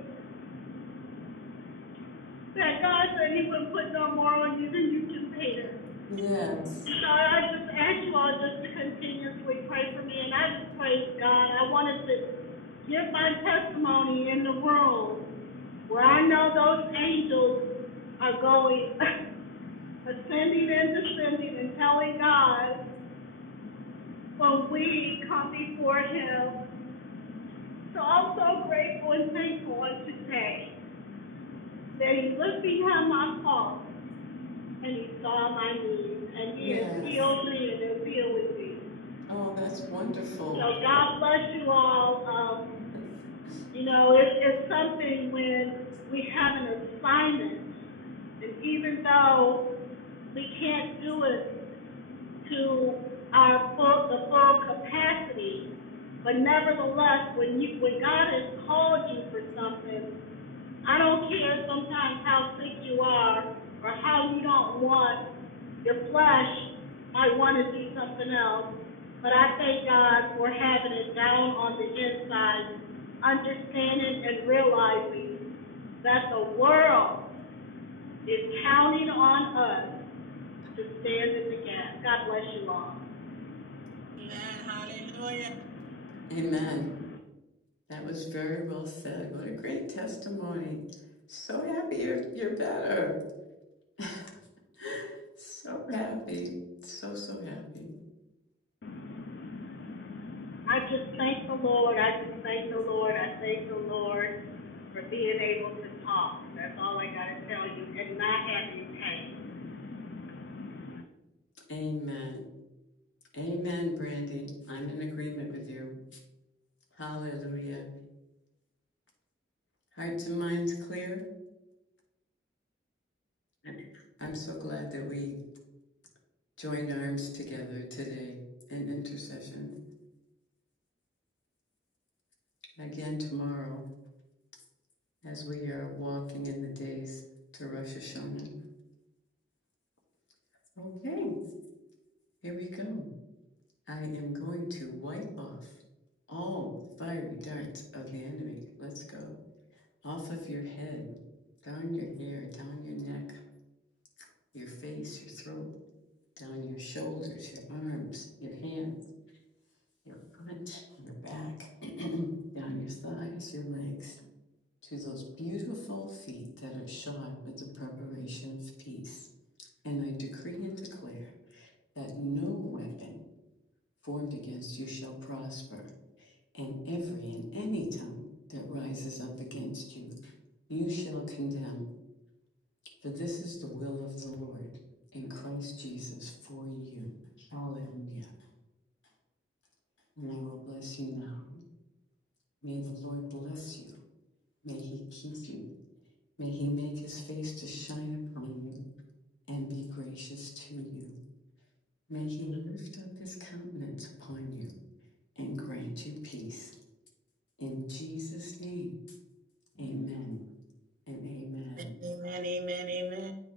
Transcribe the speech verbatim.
That God said he wouldn't put no more on you than you can bear. Yes. So I just ask you all just to continuously pray for me, and I just praise God. I wanted to give my testimony in the room where I know those angels are going, ascending and descending, and telling God when we come before him. So I'm so grateful and thankful on today that he looked behind my fault and he saw my needs, and he yes. has healed me and is healing me. Oh, that's wonderful. So God bless you all. Um, you know, it, it's something when we have an assignment, and even though we can't do it to our full, the full capacity, but nevertheless, when you when God has called you for something, I don't care sometimes how sick you are or how you don't want, your flesh might want to do something else, but I thank God for having it down on the inside, understanding and realizing that the world is counting on us to stand in the gap. God bless you all. Amen. Hallelujah. Amen. That was very well said. What a great testimony. So happy you're, you're better. So happy. So, so happy. I just thank the Lord. I just thank the Lord. I thank the Lord for being able to talk. That's all I got to tell you, and not having pain. Amen. Amen, Brandy. I'm in agreement with you. Hallelujah. Hearts and minds clear? I'm so glad that we joined arms together today in intercession. Again tomorrow, as we are walking in the days to Rosh Hashanah. Okay, here we go. I am going to wipe off all fiery darts of the enemy. Let's go. Off of your head, down your hair, down your neck, your face, your throat, down your shoulders, your arms, your hands, your front, your back, down your thighs, your legs, to those beautiful feet that are shod with the preparation of peace. And I decree and declare that no weapon formed against you shall prosper, and every and any tongue that rises up against you, you shall condemn. For this is the will of the Lord in Christ Jesus for you. Hallelujah. And I will bless you now. May the Lord bless you. May he keep you. May he make his face to shine upon you and be gracious to you. May he lift up his countenance upon you and grant you peace. In Jesus' name, amen and amen. Amen, amen, amen.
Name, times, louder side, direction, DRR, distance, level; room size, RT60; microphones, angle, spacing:
voice 1, 0.0-6.1 6.9-39.3 40.5-86.4 98.8-111.0, left 4 dB, 65° left, 6 dB, 0.4 m, -27 dB
voice 2, 6.1-6.8 36.6-37.2 39.2-40.7 42.7-43.1 43.4-43.6 86.3-86.9 87.9-90.8 91.3-93.2 94.0-94.4 94.8-96.6 96.8-98.0 111.7-112.5 113.3-116.0 117.0-117.9 119.9-121.2 123.6-125.4 126.6-128.4 128.7-129.8 132.8-133.8 135.2-137.2 137.5-138.5 140.8-141.4 142.4-143.1 143.9-145.7 146.3-146.7 147.0-149.3 150.0-151.2 151.6-153.4 154.5-155.7 156.4-159.0 160.0-164.1 164.9-169.3 169.8-171.7 171.9-173.2 174.0-175.8 176.2-176.3 176.5-180.3 180.7-181.9 183.0-184.7 185.1-188.3 190.2-191.6 192.6-193.9 194.6-195.7 196.4-198.9 199.5-201.2 202.1-204.7 205.4-206.7 207.6-208.9 209.7-210.4 211.1-212.0, left 1 dB, 85° left, 0 dB, 1.5 m, -37 dB
voice 3, 84.2-85.5 211.8-213.3, right 2 dB, 45° right, 9 dB, 0.5 m, -37 dB
8.9 x 3.5 x 3.7 m, 0.99 s
head